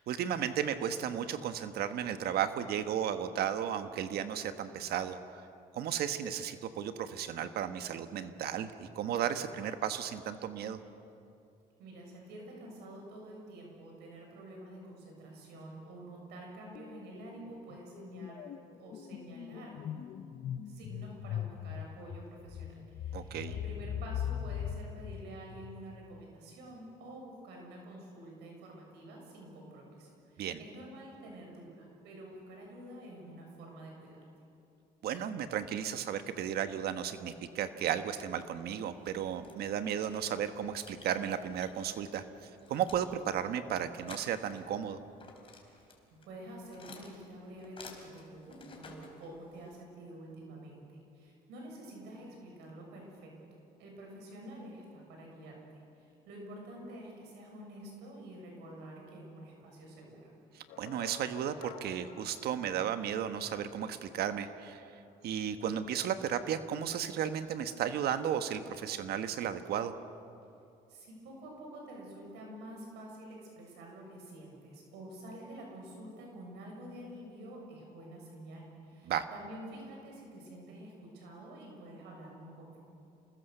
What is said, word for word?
Últimamente me cuesta mucho concentrarme en el trabajo y llego agotado aunque el día no sea tan pesado. ¿Cómo sé si necesito apoyo profesional para mi salud mental y cómo dar ese primer paso sin tanto miedo? Mira, sentirte cansado todo el tiempo, tener problemas de concentración o notar cambios en el ánimo puede señalar o señalar signos para buscar apoyo profesional. Ok, El primer paso puede ser pedirle a alguien una recomendación o buscar una consulta informativa sin compromiso. bien. Es normal tener dudas, pero buscar ayuda es una forma de cuidarte. Bueno, me tranquiliza saber que pedir ayuda no significa que algo esté mal conmigo, pero me da miedo no saber cómo explicarme en la primera consulta. ¿Cómo puedo prepararme para que no sea tan incómodo? Puedes hacer una lista breve de lo que te preocupa o cómo te has sentido últimamente. No necesitas explicarlo perfecto. El profesional está para guiarte. Lo importante es que seas honesto y recordar que es un espacio seguro. Bueno, eso ayuda porque justo me daba miedo no saber cómo explicarme. Y cuando empiezo la terapia, ¿cómo sé si realmente me está ayudando o si el profesional es el adecuado? Si poco a poco te resulta más fácil expresar lo que sientes o sales de la consulta con algo de alivio, es buena señal. Va. También fíjate si te sientes escuchado y puedes hablar más cómodo.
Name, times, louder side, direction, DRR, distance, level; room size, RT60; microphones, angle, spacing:
voice 1, 0.0-5.4 5.7-10.8 23.1-23.5 30.4-30.6 35.0-45.0 60.5-69.9 79.0-79.3, right 9 dB, 70° right, 9 dB, 1.3 m, -34 dB
voice 2, 11.8-18.4 18.8-19.8 20.6-34.2 45.7-45.9 46.2-55.5 56.0-60.3 70.9-82.8, right 1 dB, 85° right, 0 dB, 6.9 m, -48 dB
sound 1, 16.8-17.1 17.3-26.1, left 9 dB, 55° left, 1.0 m, -40 dB
sound 2, 38.7-49.8, left 4 dB, 30° left, 3.8 m, -55 dB
sound 3, 60.7-64.9, left 6 dB, 90° left, 3.3 m, -52 dB
27.5 x 20.5 x 6.8 m, 2.6 s
cardioid pair, 110°, 17 cm